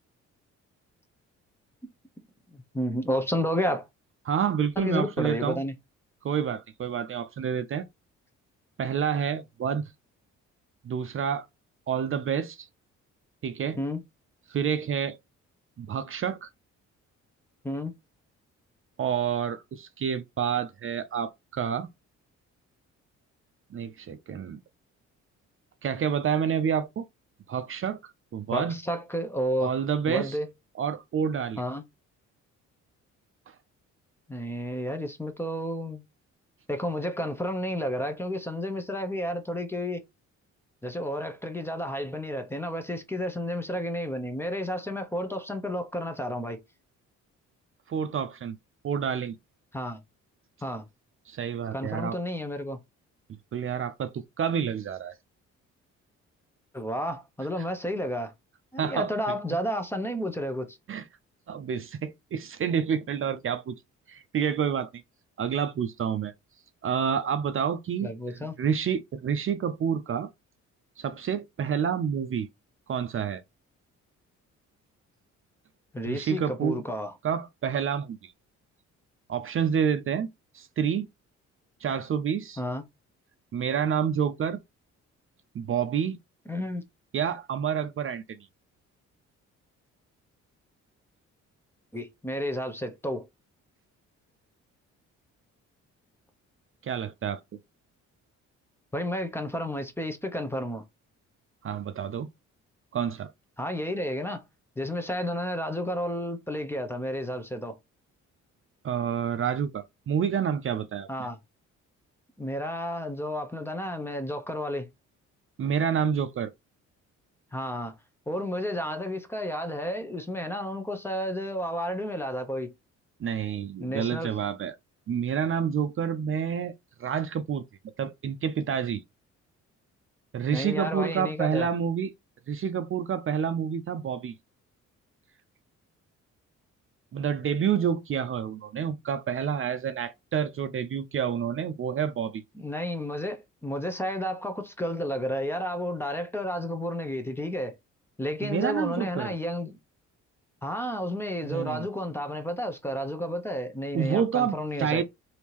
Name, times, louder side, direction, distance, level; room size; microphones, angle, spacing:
voice 1, 2.5-3.9 4.8-5.7 13.8-14.0 17.6-17.9 28.5-29.7 30.1-30.5 31.6-31.8 34.3-36.0 36.7-40.0 40.8-46.6 49.7-50.0 50.6-50.9 51.7-52.8 56.7-58.3 58.7-60.8 68.0-68.6 75.9-77.1 82.6-82.8 86.5-86.8 91.9-93.3 98.9-100.8 103.6-104.4 104.8-107.8 111.1-111.4 112.4-114.9 117.5-117.9 118.3-122.7 123.8-124.3 130.5-131.7 142.5-147.8 148.2-149.8 150.6-155.0, equal, 10° left, 0.8 m, -31 dB
voice 2, 4.3-5.6 6.2-7.9 8.8-9.8 10.8-11.5 11.9-12.7 13.4-13.8 14.5-15.2 15.8-16.5 19.0-21.9 23.7-24.6 25.8-27.0 27.5-28.0 28.3-28.8 29.6-30.4 30.8-31.6 33.5-33.6 47.9-48.6 48.8-49.3 51.3-52.2 53.5-55.1 58.8-59.1 60.9-61.0 61.5-63.7 64.1-64.9 65.4-66.3 66.8-70.3 71.0-72.5 72.9-73.4 76.1-76.8 77.2-78.3 79.3-81.1 81.8-82.6 83.5-84.6 85.5-86.2 87.1-88.4 96.8-97.4 101.6-102.3 102.9-103.3 108.8-111.3 115.6-116.5 123.2-124.7 125.1-126.7 127.0-127.6 128.0-129.0 130.3-132.1 132.5-134.3 137.1-142.4 148.4-149.3 151.4-151.8 153.9-155.0, right 7 dB, 45° right, 0.5 m, -28 dB
3.4 x 2.7 x 3.0 m
cardioid pair, 90°, 30 cm